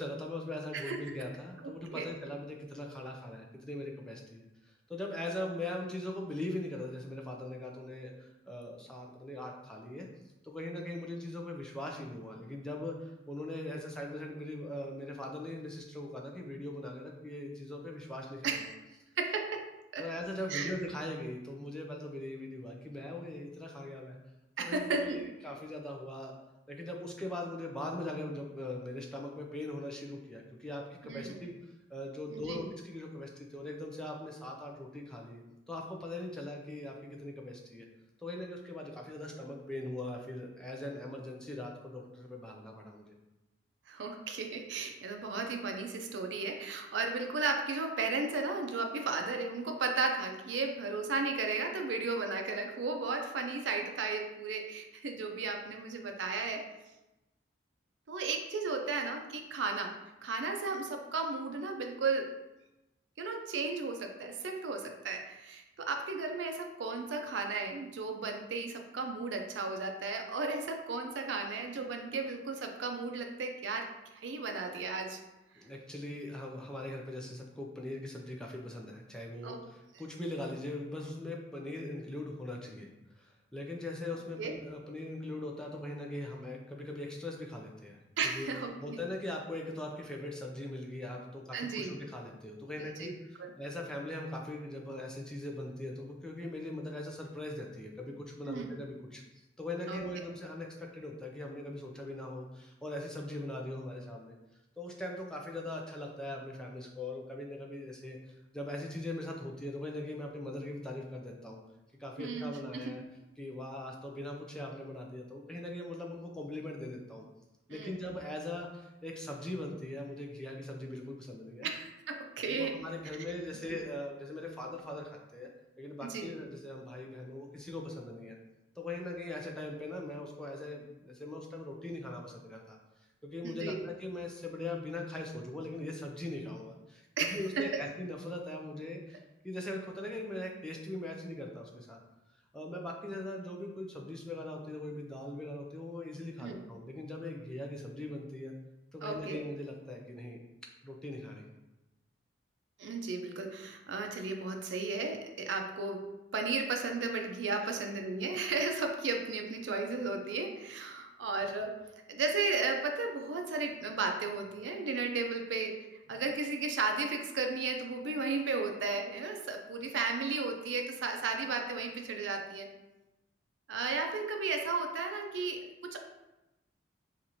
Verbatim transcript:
चला था, मैं उसमें ऐसा घुल-मिल गया था, तो मुझे पता ओके। नहीं चला मुझे कितना खाना खाना है, कितनी मेरी कैपेसिटी है। तो जब एज़ अ मैं उन चीज़ों को बिलीव ही नहीं करता, जैसे मेरे फादर ने कहा तूने अ, सात पता नहीं आठ खा लिए, तो कहीं न कहीं मुझे इन चीज़ों पे विश्वास ही नहीं हुआ। लेकिन जब उन्होंने ऐसे साइड बाय साइड मेरी अ, मेरे फादर ने मेरी सिस्टर को कहा था कि वीडियो बना के रख, ये इन चीज़ों पे विश्वास नहीं करना। तो ऐसे जब वीडियो दिखाई गई, तो मुझे पहले तो बिलीव ही नहीं हुआ कि मैं हूँ ये, इतना खा गया मैं। तो कहीं न कहीं काफ़ी ज़्यादा हुआ। लेकिन जब उसके बाद मुझे बाद में जाके जब अ, मेरे स्टमक में पेन होना शुरू किया, क्योंकि आपकी कैपेसिटी हुँ, अ, जो दो जी। रोटीज़ की जो कैपेसिटी थी और एकदम से आपने सात आठ रोटी खा ली, तो आपको पता ही नहीं चला कि आपकी कितनी कैपेसिटी है। तो कहीं न कहीं उसके बाद काफ़ी ज़्यादा स्टमक पेन हुआ, फिर एज़ एन इमरजेंसी रात को डॉक्टर पे भागना पड़ा मुझे। ओके, ये तो बहुत ही फ़नी सी स्टोरी है और बिल्कुल आपके जो पेरेंट्स हैं ना, जो आपके फादर हैं, उनको पता था कि ये भरोसा नहीं करेगा तो वीडियो बना के रख। वो बहुत फ़नी साइड था ये पूरे जो भी आपने मुझे बताया है। तो एक चीज़ होता है ना कि खाना, खाना से हम सबका मूड ना बिल्कुल यू नो चेंज हो सकता है, शिफ्ट हो सकता है। तो आपके घर में ऐसा कौन-सा खाना है जो बनते ही सबका मूड अच्छा हो जाता है? और ऐसा कौन-सा खाना है जो बन के बिल्कुल सबका मूड लगता है कि यार क्या ही बना दिया आज? एक्चुअली हम हमारे घर पे जैसे सबको पनीर की सब्ज़ी काफ़ी पसंद है, चाहे वो ओह! कुछ भी लगा लीजिए, बस उसमें पनीर इंक्लूड होना चाहिए। लेकिन जैसे उसमें ओके, पन अ, पनीर इंक्लूड होता है, तो कहीं न कहीं हमें कभी-कभी एक्स्ट्रास भी खा लेते हैं। क्योंकि ओके। होता है ना कि आपको एक तो आपकी फ़ेवरेट सब्ज़ी मिल गई, आप तो काफ़ी हाँ जी। खुश होके खा लेते हो। तो कहीं न जी, बिल्कुल। कहीं एज़ अ फैमिली हम काफ़ी जब ऐसी चीज़ें बनती हैं, तो वो क्योंकि मेरी मदर एज़ अ सरप्राइज़ देती है, कभी कुछ बना हुँ, देते हैं, कभी कुछ। तो कहीं न कहीं वो ओके। एकदम से अनएक्सपेक्टेड होता है कि हमने कभी सोचा भी ना हो और ऐसी सब्ज़ी बना दी हो हमारे सामने। तो उस टाइम तो काफ़ी ज़्यादा अच्छा लगता है अपनी फैमिलीज़ को, और कभी न कभी जैसे जब ऐसी चीज़ें मेरे साथ होती है, तो कहीं न कहीं मैं अपनी मदर की भी तारीफ़ कर देता हूँ कि काफ़ी अच्छा हुँ। बनाया है, कि वाह! आज तो बिना पूछे आपने बना दिया। तो कहीं न कहीं मतलब उनको कॉम्प्लीमेंट दे देता हूँ। लेकिन जब हुँ, एज़ अ एक सब्ज़ी बनती है, मुझे घिया की सब्ज़ी बिल्कुल पसंद नहीं है। ओके। तो हमारे घर में जैसे जी, अ, जैसे मेरे फादर फादर खाते हैं, लेकिन जी। बाकी जैसे हम भाई-बहन हो, वो किसी को पसंद नहीं है। तो कहीं न कहीं ऐसे टाइम पे ना मैं उसको ऐसे जैसे मैं उस टाइम रोटी नहीं खाना पसंद करता। क्योंकि मुझे जी। लगता है कि मैं इससे बढ़िया बिना खाए सो जाऊँगा, लेकिन ये सब्ज़ी नहीं खाऊँगा। क्योंकि उससे ऐसी नफ़रत है मुझे कि जैसे एक होता है ना कि मेरा एक टेस्ट भी मैच नहीं करता उसके साथ। अ, मैं बाकी ज़्यादा जो भी कोई सब्ज़ी वगैरह होती है, कोई भी दाल वगैरह होती है, वो ईज़िली खा हुँ, लेता हूँ। लेकिन जब एक घिया की सब्ज़ी बनती है, तो कहीं न ओके। कहीं मुझे लगता है कि नहीं, रोटी नहीं खानी। उम, जी, बिल्कुल। अ, चलिए बहुत सही है। ए आपको पनीर पसंद है बट घिया पसंद नहीं है। सबकी अपनी-अपनी चॉइसेस होती है। और जैसे अ, पता है बहुत सारी बातें होती हैं डिनर टेबल पे। अगर किसी की शादी फिक्स करनी है तो वो भी वहीं पे होता है, है ना? स पूरी फैमिली होती है तो सा सारी बातें वहीं पे छिड़ जाती हैं। अ, या फिर कभी ऐसा होता है ना कि कुछ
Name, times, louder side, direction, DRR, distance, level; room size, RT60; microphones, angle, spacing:
voice 1, 0.0-10.1 10.4-18.7 20.0-24.2 24.6-26.3 26.7-31.6 31.9-37.9 38.2-43.1 75.6-82.9 83.2-88.0 88.3-88.5 88.8-99.2 99.6-104.3 104.8-111.6 112.0-113.0 113.4-117.3 117.7-121.7 122.5-125.5 125.8-128.4 128.8-132.8 133.2-142.0 142.5-148.5 148.9-150.4 150.8-151.4 157.6-157.7, left 1 dB, 5° left, -1 dB, 0.4 m, -41 dB
voice 2, 1.6-2.0 18.4-18.7 19.2-19.7 19.9-20.0 20.5-20.7 24.6-25.2 31.0-31.4 32.3-32.7 43.9-56.7 58.1-59.9 60.2-62.3 63.2-73.9 74.1-75.2 79.4-79.6 84.4-84.5 88.2-89.0 91.5-91.9 92.8-93.1 93.4-93.5 98.5-98.7 99.9-100.0 112.2-112.9 117.7-118.0 121.6-122.8 126.1-126.3 133.4-133.8 137.2-137.7 146.4-146.6 149.0-149.4 152.8-156.0 156.3-161.8 162.1-172.7 173.7-176.0, right 4 dB, 85° right, 4 dB, 0.4 m, -34 dB
2.9 x 2.5 x 4.0 m, 0.98 s
head